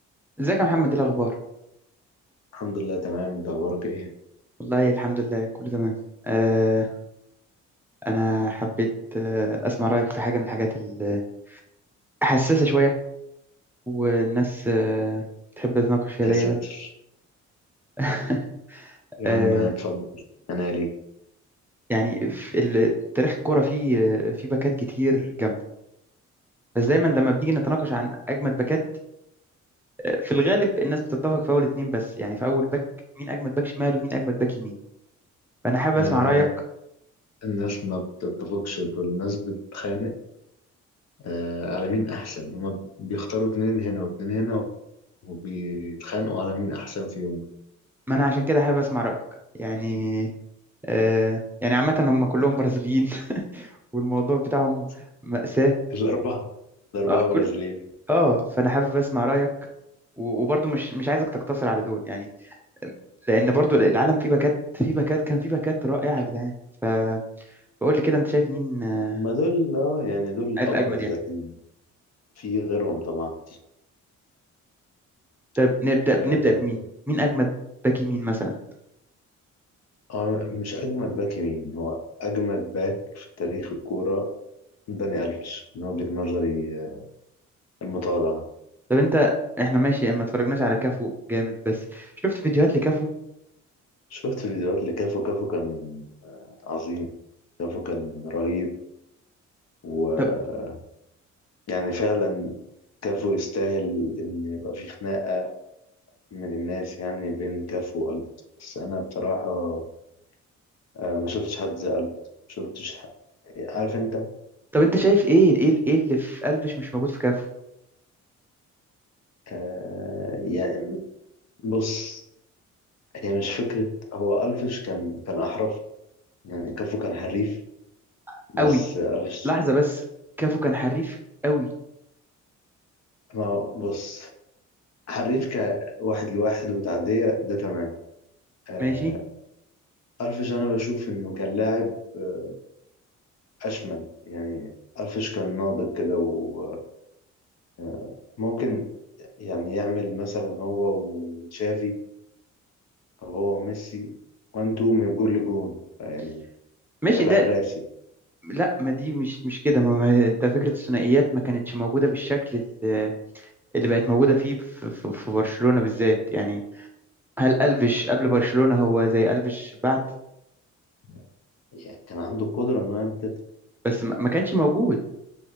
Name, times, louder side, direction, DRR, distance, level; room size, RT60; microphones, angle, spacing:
voice 1, 0.4-1.3 4.6-5.9 6.2-6.9 8.0-11.2 11.5-11.6 12.2-12.9 13.9-15.2 15.6-16.6 18.0-18.4 18.7-19.0 19.2-19.7 21.9-25.5 26.7-28.8 30.0-32.8 33.2-34.7 35.6-36.4 48.1-49.2 49.6-50.3 50.8-54.9 55.3-55.7 57.1-57.4 58.1-59.5 60.2-62.3 62.8-62.9 63.2-66.5 66.8-67.2 67.8-69.2 70.6-71.1 75.6-76.8 77.1-77.5 77.8-78.5 88.9-93.1 100.2-100.3 114.7-117.4 128.3-128.8 129.4-130.0 130.4-131.2 131.4-131.7 138.8-139.1 157.0-157.5 158.4-163.5 163.7-166.9 167.4-170.0 173.8-175.0, right 1 dB, 5° right, 1 dB, 0.8 m, -23 dB
voice 2, 2.5-4.1 16.2-16.9 19.2-20.2 20.5-20.9 36.0-36.5 37.4-40.1 41.2-44.6 45.2-47.4 49.9-50.0 55.9-56.5 56.9-57.8 69.1-71.6 72.4-73.6 76.2-76.7 80.1-84.3 84.9-87.0 87.8-88.4 94.1-97.1 97.6-98.7 99.8-100.8 101.7-102.5 103.0-105.5 106.3-108.2 108.6-109.8 110.9-112.1 112.6-113.1 113.5-114.3 119.5-121.0 121.6-122.2 123.1-125.8 126.4-127.6 128.5-129.5 133.3-134.3 135.1-137.9 138.7-139.2 140.2-142.5 143.6-146.8 147.8-148.9 149.2-151.9 153.2-154.1 154.5-156.4 157.1-157.7 171.1-171.2 171.7-173.4, left 1 dB, 60° left, 2 dB, 0.9 m, -28 dB
4.5 x 3.3 x 3.1 m, 0.81 s
cardioid pair, 90°, 30 cm